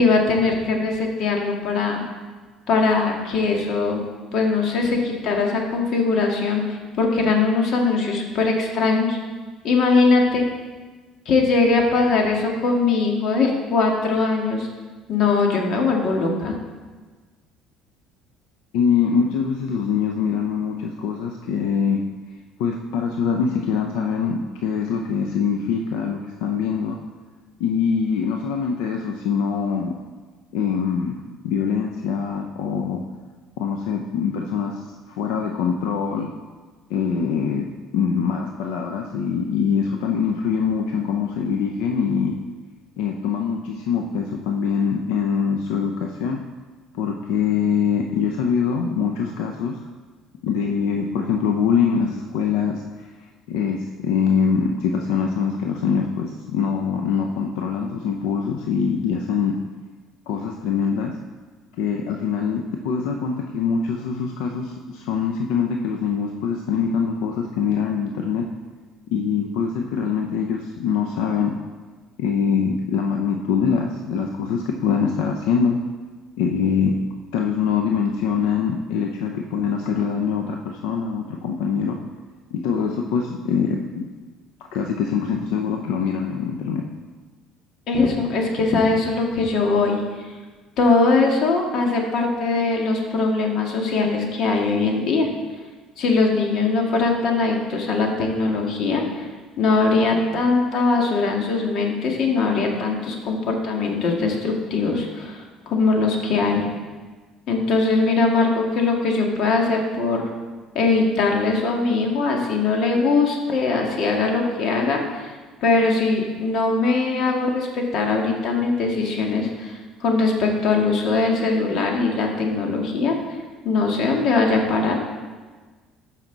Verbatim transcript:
iba a tener que resetearlo para, para que eso, pues no sé, se quitara esa configuración, porque eran unos anuncios súper extraños. Imagínate que llegue a pasar eso con mi hijo de cuatro años. No, yo me vuelvo loca. Y muchas veces los niños miran muchas cosas que, pues, para su edad ni siquiera saben qué es lo que significa lo que están viendo. Y no solamente eso, sino eh, violencia o, o, no sé, personas fuera de control, eh, malas palabras, y, y eso también influye mucho en cómo se dirigen y eh, toma muchísimo peso también en su educación, porque yo he sabido muchos casos de, por ejemplo, bullying en las escuelas, este, situaciones en las que los niños pues no, no controlan sus impulsos y, y hacen cosas tremendas, que al final te puedes dar cuenta que muchos de esos casos son simplemente que los niños pues están imitando cosas que miran en internet, y puede ser que realmente ellos no saben eh, la magnitud de las, de las cosas que puedan estar haciendo. Eh, tal vez no dimensionan el hecho de que pueden hacerle daño a otra persona, a otro compañero, y todo eso pues eh, casi que cien por ciento seguro que lo miran en internet. Eso, es que es a eso lo que yo voy. Todo eso hace parte de los problemas sociales que hay hoy en día. Si los niños no fueran tan adictos a la tecnología, no habría tanta basura en sus mentes y no habría tantos comportamientos destructivos como los que hay. Entonces mira, Marco, que lo que yo pueda hacer por evitarle eso a mi hijo, así no le guste, así haga lo que haga, pero si no me hago respetar ahorita mis decisiones con respecto al uso del celular y la tecnología, no sé dónde vaya a parar.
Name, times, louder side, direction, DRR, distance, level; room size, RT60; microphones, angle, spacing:
voice 1, 0.0-2.0 2.7-4.0 4.3-9.2 9.6-10.5 11.3-14.7 15.1-16.5 87.9-90.0 90.8-95.3 96.0-99.3 99.6-106.7 107.5-110.2 110.7-115.3 115.6-123.1 123.6-125.0, left 3 dB, 60° left, 1 dB, 1.9 m, -21 dB
voice 2, 18.7-22.0 22.6-27.0 27.6-29.9 30.5-31.1 31.4-33.0 33.6-34.8 35.1-36.3 36.9-37.7 37.9-42.3 43.0-46.4 46.9-49.8 50.4-53.1 53.5-59.5 60.3-61.2 61.8-68.4 69.1-71.6 72.2-75.8 76.4-76.9 77.3-82.0 82.5-84.1 84.7-86.8, left 6 dB, 85° left, 2 dB, 0.7 m, -23 dB
15.0 x 5.9 x 4.0 m, 1.4 s
cardioid pair, 115°, 0 cm